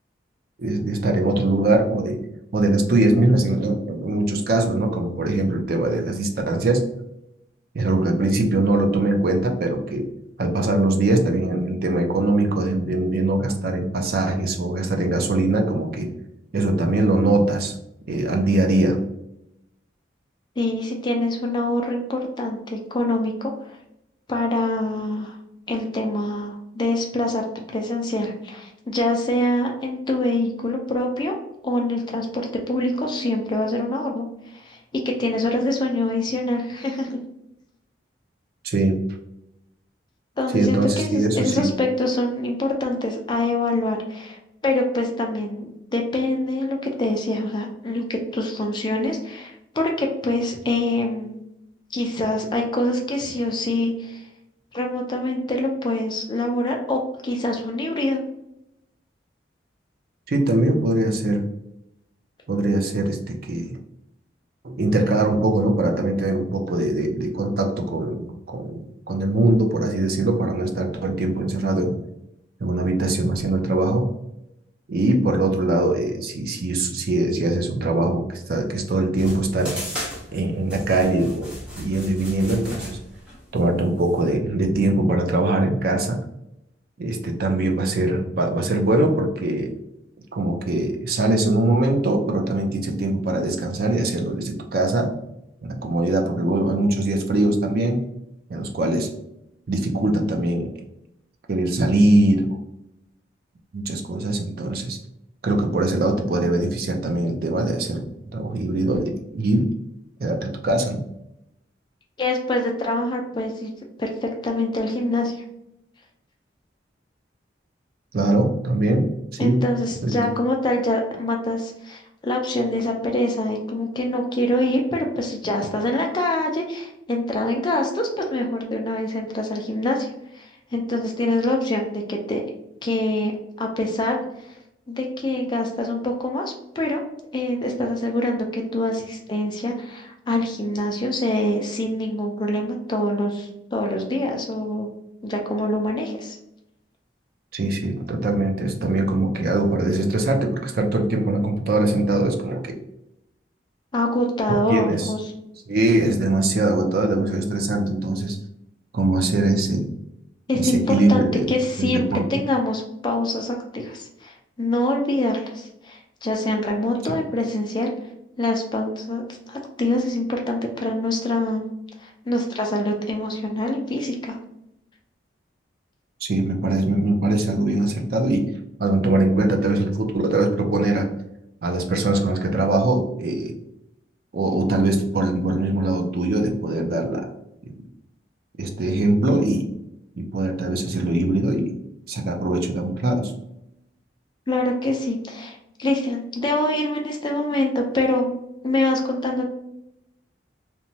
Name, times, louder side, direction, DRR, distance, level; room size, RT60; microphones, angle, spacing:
voice 1, 0.6-2.2 2.5-6.8 7.7-10.1 10.4-16.1 16.5-17.7 18.1-19.0 38.6-39.0 40.5-41.7 60.3-61.4 62.5-63.8 64.6-71.9 72.6-74.1 74.9-79.8 80.3-81.5 81.8-83.0 83.5-86.2 87.0-89.7 90.3-95.1 95.6-98.0 98.5-99.1 99.7-100.7 101.5-102.5 103.7-105.0 105.4-109.7 110.2-111.0 118.1-119.6 120.0-120.3 147.5-152.7 154.5-155.1 155.7-158.4 158.9-159.9 160.5-161.4 161.8-162.3 176.2-178.5 178.8-181.1 181.6-183.6 184.3-187.3 188.6-189.7 190.2-191.7 192.1-193.3, right 2 dB, 50° right, 3 dB, 0.4 m, -22 dB
voice 2, 20.6-23.8 24.3-25.4 25.7-27.4 27.7-31.4 31.6-34.3 34.5-37.2 40.4-51.4 51.9-54.3 54.7-58.2 112.2-113.7 114.0-115.4 119.4-130.1 130.3-132.4 132.8-133.3 133.6-134.2 134.4-134.5 134.9-137.0 137.3-144.9 145.2-146.4 153.9-155.2 160.5-167.9 168.4-171.6 172.0-174.4 194.5-198.3 198.6-199.5, left 1 dB, 25° left, 2 dB, 0.3 m, -25 dB
sound 1, 79.2-84.3, equal, 5° right, 0.7 m, -36 dB
2.9 x 2.2 x 2.7 m, 0.82 s
head